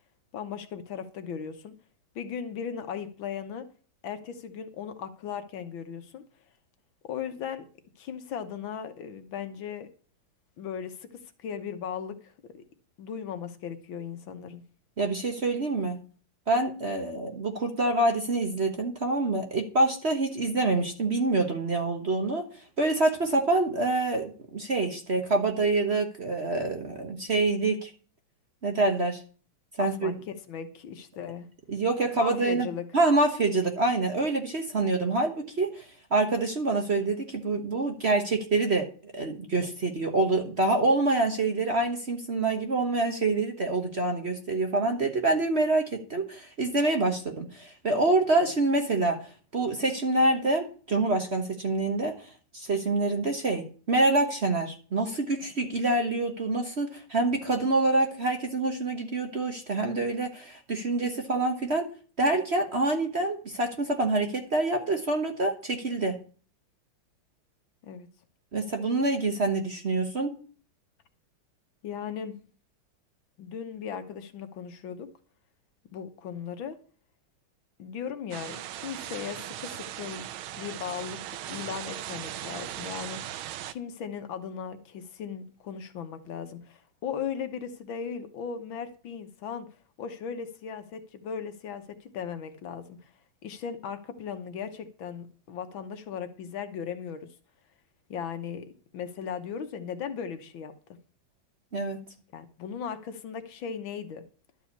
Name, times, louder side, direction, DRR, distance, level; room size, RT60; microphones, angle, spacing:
voice 1, 0.3-1.7 2.1-3.7 4.0-6.2 7.0-7.7 8.0-9.9 10.6-11.1 11.4-12.6 13.0-14.6 29.8-31.5 32.2-32.8 67.8-68.1 71.8-72.4 73.4-75.1 75.9-76.7 77.8-80.2 80.6-81.2 81.5-83.2 83.7-89.7 90.0-93.0 93.4-97.2 98.1-100.7 102.3-104.2, left 7 dB, 70° left, 8 dB, 1.8 m, -37 dB
voice 2, 15.0-16.0 16.5-22.5 22.8-27.9 28.6-29.2 29.8-30.1 31.7-32.7 32.9-52.3 52.5-61.9 62.2-66.2 68.5-70.4 101.7-102.0, right 2 dB, 40° right, 5 dB, 1.2 m, -26 dB
sound 1, 78.3-83.7, right 12 dB, 85° right, 1.5 m, -38 dB
11.5 x 4.9 x 8.3 m, 0.40 s
omnidirectional pair, 2.3 m